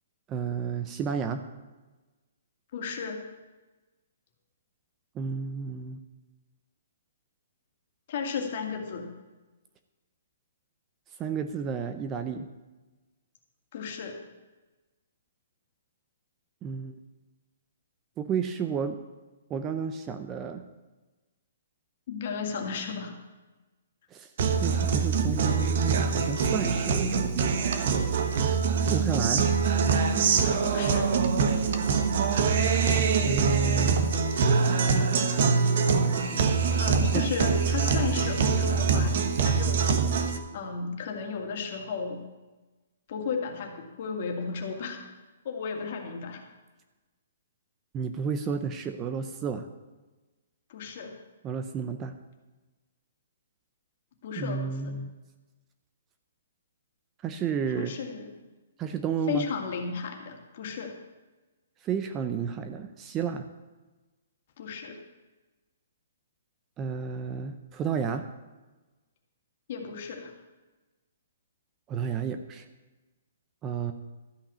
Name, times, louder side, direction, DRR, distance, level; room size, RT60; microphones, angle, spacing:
voice 1, 0.3-1.4 5.1-6.0 11.2-12.5 16.6-17.0 18.2-19.0 19.5-20.6 24.1-24.3 24.6-27.3 28.9-29.5 33.2-34.0 37.1-37.2 47.9-49.7 51.4-52.2 54.4-55.1 57.2-57.9 58.8-59.5 61.8-63.5 66.8-68.3 71.9-72.7 73.6-73.9, right 6 dB, 15° right, 9 dB, 0.5 m, -31 dB
voice 2, 2.7-3.2 8.1-9.1 13.7-14.2 22.1-23.1 30.6-31.1 36.8-39.9 40.5-42.2 43.1-45.0 45.4-46.4 50.7-51.2 54.2-54.9 57.8-58.3 59.3-61.0 64.6-65.0 69.7-70.3, left 5 dB, 45° left, 3 dB, 2.1 m, -34 dB
Guitar, 24.4-40.4, right 5 dB, 50° right, 1.2 m, -24 dB
12.5 x 5.9 x 8.6 m, 1.2 s
hypercardioid pair, 165°, 0 cm